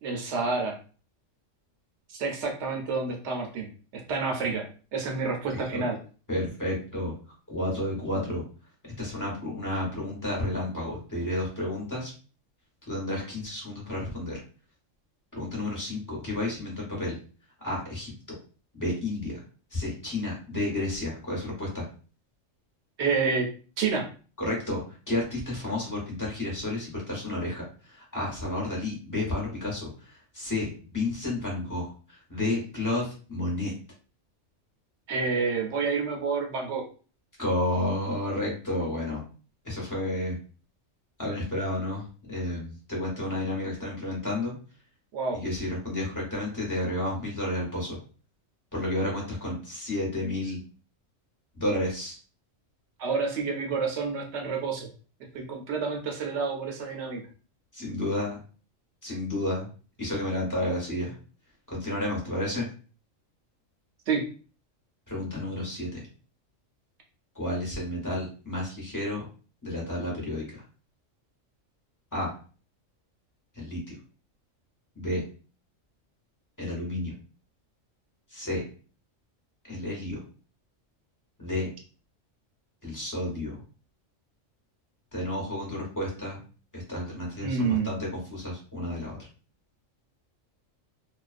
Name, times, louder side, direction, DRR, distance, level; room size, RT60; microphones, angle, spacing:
voice 1, 0.0-0.8 2.1-3.7 4.1-6.0 23.0-23.5 23.8-24.1 35.1-36.9 45.1-45.4 53.0-54.9 55.3-57.3 64.1-64.3 87.4-87.9, right 4 dB, 65° right, 2 dB, 0.9 m, -29 dB
voice 2, 6.3-7.1 7.5-8.4 8.8-12.1 12.9-14.4 15.3-17.2 17.6-18.1 18.7-19.4 19.7-21.9 24.4-33.7 37.4-39.2 39.6-40.4 41.2-44.5 45.3-48.0 48.7-50.6 51.5-52.2 57.7-58.4 59.0-59.7 60.0-61.1 61.7-62.7 65.1-66.0 67.3-69.2 69.6-70.6 72.1-72.3 73.5-73.8 74.9-75.2 76.6-77.1 78.3-78.6 79.7-80.2 81.4-81.7 82.8-83.5 85.1-86.4 86.7-89.2, left 1 dB, 15° left, -4 dB, 0.8 m, -31 dB
2.4 x 2.3 x 2.4 m, 0.38 s
omnidirectional pair, 1.4 m